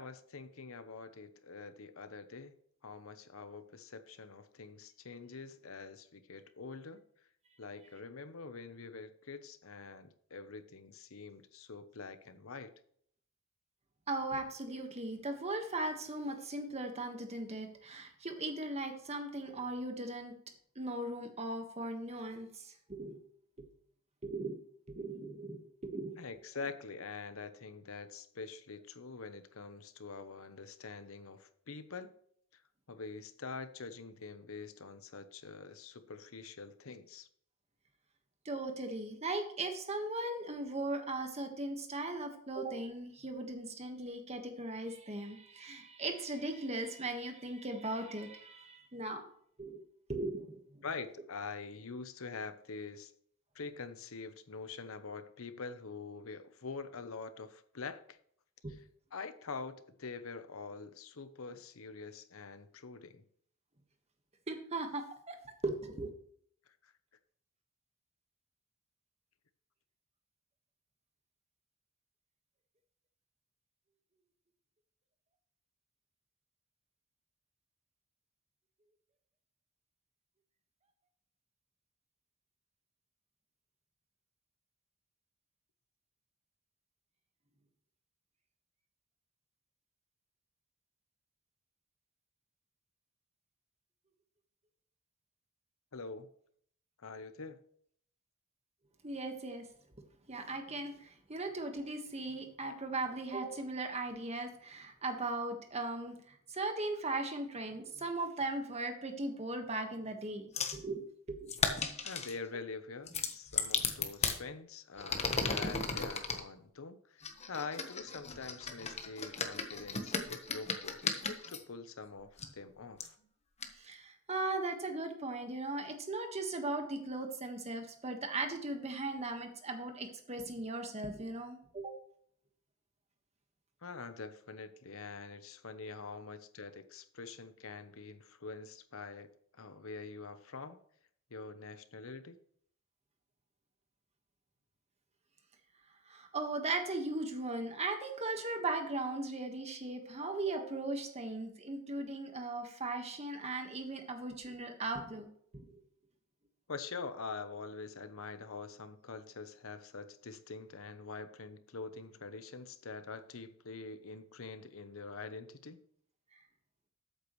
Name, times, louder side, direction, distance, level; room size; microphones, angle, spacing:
voice 1, 0.0-2.6 2.8-7.0 7.6-12.7 26.2-32.1 32.5-32.6 32.9-37.3 50.8-53.1 53.5-58.2 58.7-58.8 59.1-63.2 66.8-66.9 95.9-96.3 97.0-97.6 112.0-123.2 133.8-140.8 141.3-142.4 156.7-165.8, left 4 dB, 80° left, 0.9 m, -45 dB
voice 2, 14.1-20.4 20.7-23.2 24.2-24.6 24.9-26.2 38.4-49.2 49.6-49.8 50.1-50.8 58.6-58.7 64.5-65.4 65.6-66.1 99.0-99.7 100.3-110.4 110.7-111.6 123.8-131.9 146.1-155.3 155.5-155.8, right 2 dB, 30° right, 1.5 m, -38 dB
sound 1, 110.6-110.8 111.5-112.4 113.1-114.4 115.0-116.4 117.2-121.6 122.4-122.5 123.0-123.1 123.6-123.7, left 5 dB, 30° left, 1.2 m, -35 dB
13.5 x 8.3 x 3.2 m
head